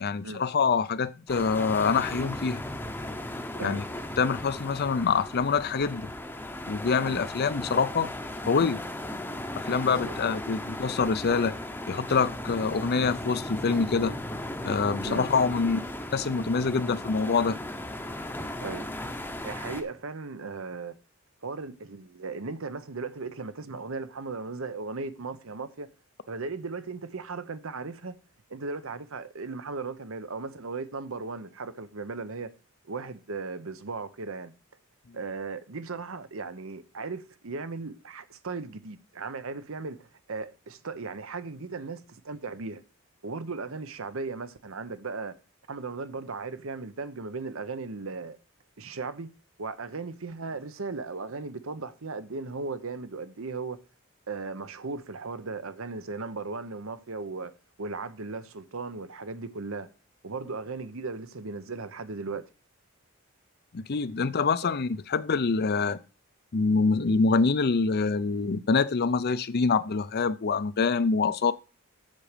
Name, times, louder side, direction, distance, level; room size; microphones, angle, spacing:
voice 1, 0.0-2.6 3.6-3.8 4.2-6.1 6.7-8.1 8.4-8.8 9.6-11.5 11.9-14.1 14.6-15.8 16.1-17.6 63.7-66.0 66.5-71.5, left 4 dB, 50° left, 0.5 m, -25 dB
sound 1, 1.3-19.8, left 1 dB, 10° left, 0.8 m, -36 dB
voice 2, 19.4-21.0 21.4-25.9 26.3-28.1 28.5-32.5 32.9-34.5 35.1-42.8 43.2-45.3 45.7-48.4 48.8-49.3 49.6-53.8 54.3-57.5 57.8-59.9 60.2-62.4, right 4 dB, 65° right, 0.8 m, -37 dB
7.6 x 7.4 x 5.0 m
head